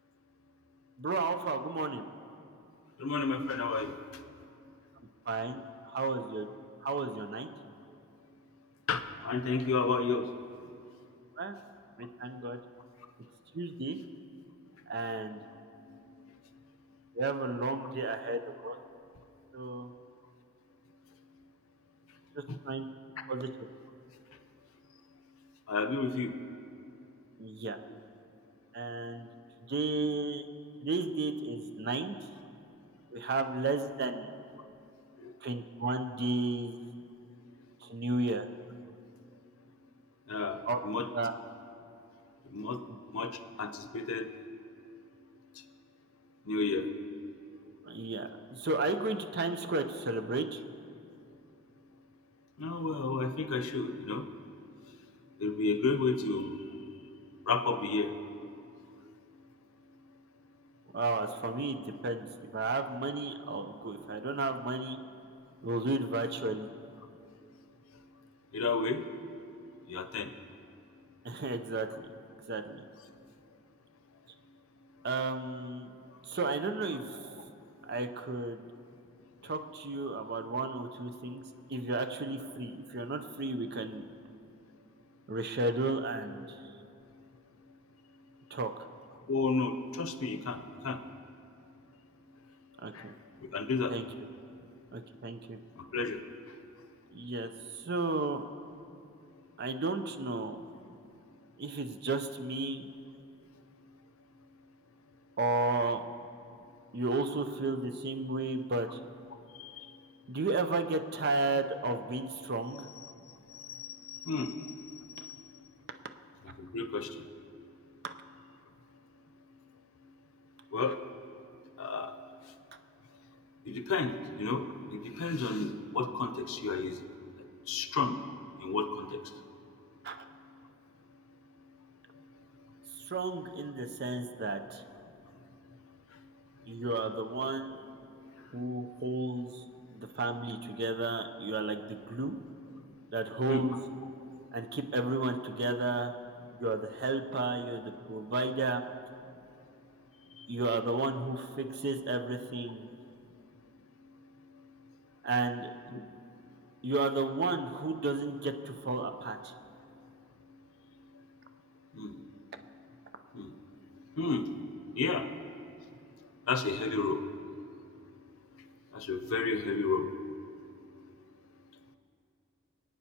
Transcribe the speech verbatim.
Bro, Alpha, good morning. Good morning, my friend. How are you? Fine. How was your How was your night? And thank you. How about yours? Well, we thank God. It's Tuesday, and we have a long day ahead of us. So just trying to be positive. I agree with you. Yeah. And today, today's date is ninth. We have less than twenty-one days to New Year. Or Yeah, much, uh, much, much anticipated New Year. yeah. So are you going to Times Square to celebrate? No, well, I think I should. You know, it would be a great way to wrap up the year. Well, as for me, it depends. If I have money, I'll go. If I don't have money, we'll do it virtually. Either way, you attend. Exactly, exactly. Um, so I don't know if I could talk to you about one or two things. If you're actually free, if you're not free, we can reschedule and talk. Oh no, trust me, you can. You can. Okay, We can do thank you. that. Okay, thank you. My pleasure. Yes. So I don't know if it's just me or you also feel the same way, but do you ever get tired of being strong? Hmm. That's a great question. Well, uh, it depends. You know, it depends on what context you are using. Like, strong in what context? Strong in the sense that you are the one who holds the family together. You are like the glue that holds Hmm. and keep everyone together. You are the helper, you're the provider, you are the one who fixes everything, and you are the one who doesn't get to fall apart. Hmm. Yeah. That's a heavy role. That's a very heavy role.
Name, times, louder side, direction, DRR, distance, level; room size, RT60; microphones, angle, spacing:
voice 1, 1.0-2.0 5.3-6.5 6.8-7.5 11.4-11.6 12.0-12.6 13.5-14.0 14.9-15.4 17.1-18.8 19.5-19.9 22.6-22.8 23.3-23.5 27.4-27.8 28.7-29.3 29.7-30.4 30.8-32.1 33.1-34.3 35.4-36.8 37.8-38.5 40.7-40.8 41.1-41.3 47.8-48.3 48.6-50.6 60.9-65.0 65.6-66.7 71.2-72.1 72.5-72.9 75.0-75.9 76.3-77.4 77.9-78.6 79.4-81.4 81.7-84.0 85.3-86.5 88.5-88.7 92.8-93.1 93.9-94.1 94.9-95.6 97.1-97.5 97.8-98.4 99.6-100.6 101.6-102.9 105.4-106.0 106.9-109.0 110.3-112.9 115.2-115.3 118.0-118.1 130.0-130.2 133.1-134.8 136.7-137.9 138.5-139.6 139.9-142.3 143.1-143.8 144.5-146.1 146.6-148.8 150.5-152.9 155.2-155.7 156.8-159.5, right 3 dB, 45° right, 8 dB, 0.5 m, -33 dB
voice 2, 3.0-3.9 8.9-10.2 25.7-26.3 35.2-35.3 40.3-40.6 40.8-41.1 42.5-42.8 43.1-43.3 43.6-44.2 46.5-46.9 52.6-54.2 55.4-56.6 57.5-58.1 68.5-69.0 69.9-70.3 89.3-90.6 90.8-91.0 93.5-93.9 95.9-96.2 113.7-114.5 116.6-117.1 120.7-120.9 121.8-122.1 123.7-124.1 124.4-124.6 124.9-127.0 127.7-128.1 128.6-129.2 143.5-143.6 155.9-156.0 162.0-162.1 163.3-163.5 164.2-164.5 165.0-165.3 166.5-167.2 168.9-170.1, left 4 dB, 75° left, 9 dB, 0.6 m, -31 dB
26.0 x 9.0 x 2.9 m, 2.6 s
head